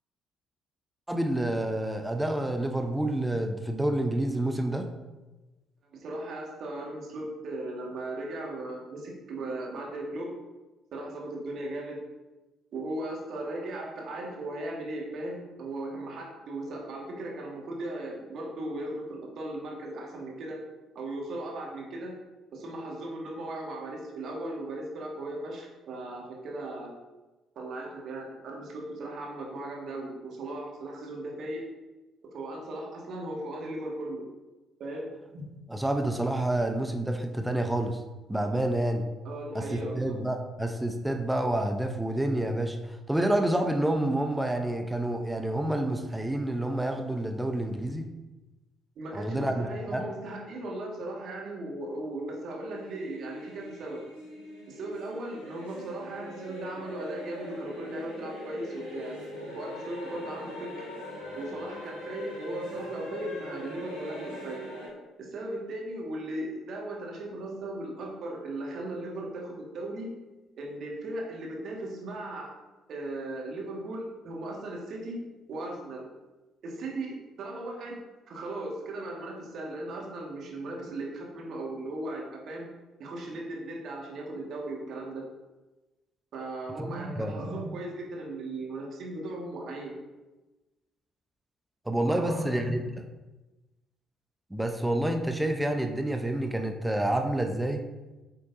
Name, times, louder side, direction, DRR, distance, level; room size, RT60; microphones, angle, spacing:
voice 1, 1.1-4.9 35.7-38.0 38.3-39.1 39.5-48.1 49.1-50.0 86.8-86.9 87.2-87.4 91.9-92.8 94.5-97.8, right 1 dB, 5° right, 5 dB, 0.9 m, -28 dB
voice 2, 5.9-10.3 10.9-12.0 12.7-20.6 20.9-22.2 22.5-26.9 27.6-31.6 32.3-34.3 34.8-35.4 39.2-40.2 49.0-54.0 54.7-59.1 59.5-60.8 61.3-64.6 65.2-70.1 70.6-72.5 72.9-75.2 75.5-76.0 76.6-78.0 78.3-82.7 83.0-85.3 86.3-90.0 92.1-92.7, right 1 dB, 50° right, -1 dB, 1.9 m, -37 dB
sound 1, 52.5-64.9, left 1 dB, 80° left, 2.4 m, -41 dB
9.0 x 6.6 x 2.8 m, 1.1 s
figure-of-eight pair, 45°, 0 cm